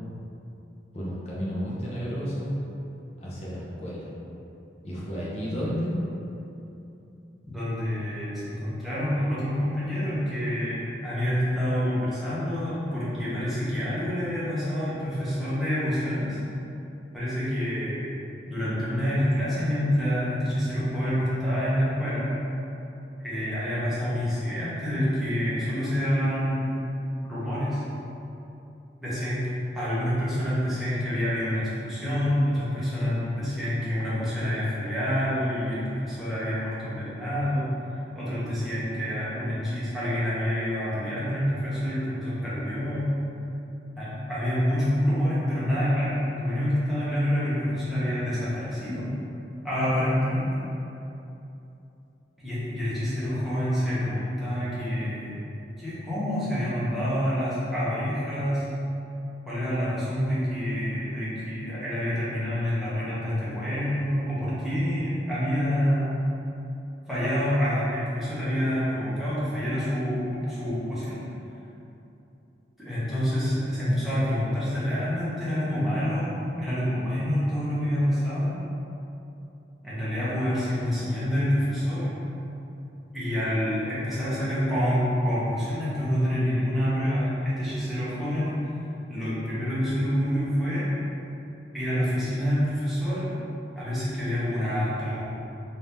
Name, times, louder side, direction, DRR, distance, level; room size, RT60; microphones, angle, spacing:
voice 1, 0.9-2.6 3.2-4.1 4.8-6.0, equal, 35° left, -7 dB, 0.8 m, -31 dB
voice 2, 7.4-16.4 17.1-18.0 18.5-22.3 23.2-26.7 27.2-27.8 29.0-29.4 29.7-37.7 38.1-43.1 43.9-49.1 49.6-50.6 52.4-55.4 55.8-58.6 59.4-66.1 67.1-71.2 72.8-78.6 79.8-82.1 83.1-88.5 89.1-90.9 91.7-93.3 93.8-95.2, equal, ahead, -12 dB, 0.9 m, -27 dB
3.5 x 2.8 x 3.3 m, 2.8 s
head